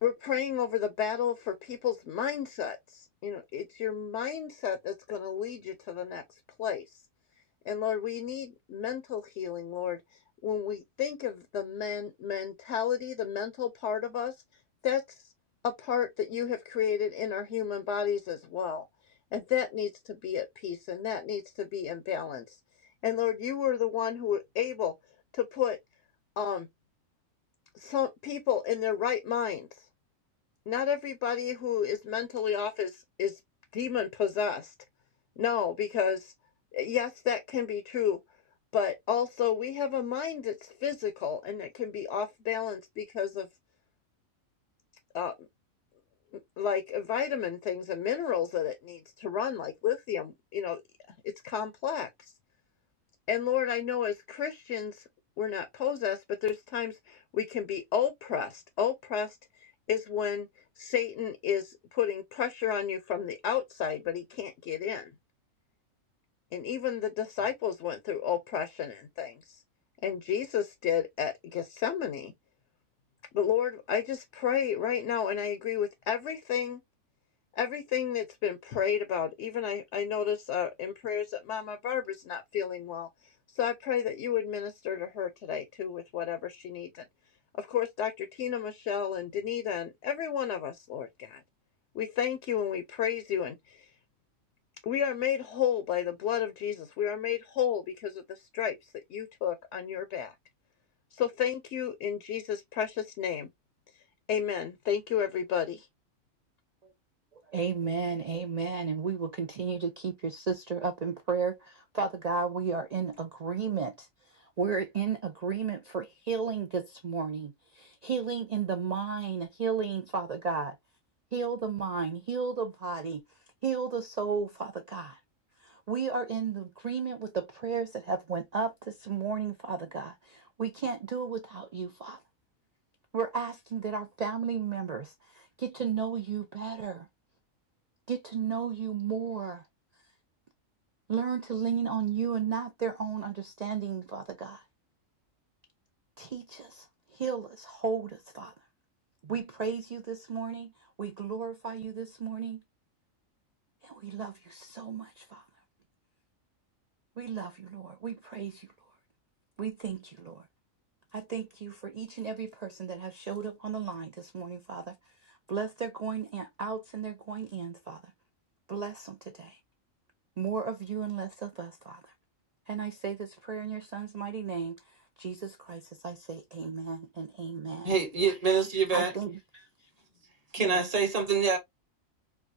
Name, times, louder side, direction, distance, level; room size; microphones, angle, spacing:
voice 1, 0.0-6.2 6.6-6.8 7.7-10.0 10.4-14.3 14.8-15.0 15.6-18.9 19.3-19.9 20.2-22.6 23.0-24.9 25.3-25.8 26.4-26.7 27.7-29.7 30.7-33.4 33.7-34.7 35.4-36.3 36.7-38.2 38.7-43.5 45.1-45.3 46.6-50.8 51.2-52.1 53.3-55.0 55.4-59.4 59.9-60.5 60.8-65.1 66.5-69.6 70.0-72.3 73.3-76.8 77.6-83.1 83.5-87.0 87.6-91.4 91.9-93.9 94.8-98.8 99.1-100.3 101.1-103.5 104.3-105.9, left 9 dB, 65° left, 0.8 m, -31 dB
voice 2, 107.5-114.1 114.6-120.8 121.3-123.2 123.6-125.2 125.6-132.2 133.1-137.1 138.1-139.6 141.1-144.6 146.2-146.9 147.1-148.5 149.2-150.7 151.0-152.6 153.8-155.4 157.2-158.7 159.6-160.4 161.1-164.9 165.5-168.0 168.7-169.6 170.4-172.0 172.7-174.8 175.2-178.0 178.9-179.7 180.7-180.9, right 6 dB, 75° right, 0.3 m, -34 dB
voice 3, 177.8-179.1 180.5-181.6, right 5 dB, 30° right, 1.0 m, -26 dB
4.5 x 2.3 x 2.5 m
omnidirectional pair, 1.4 m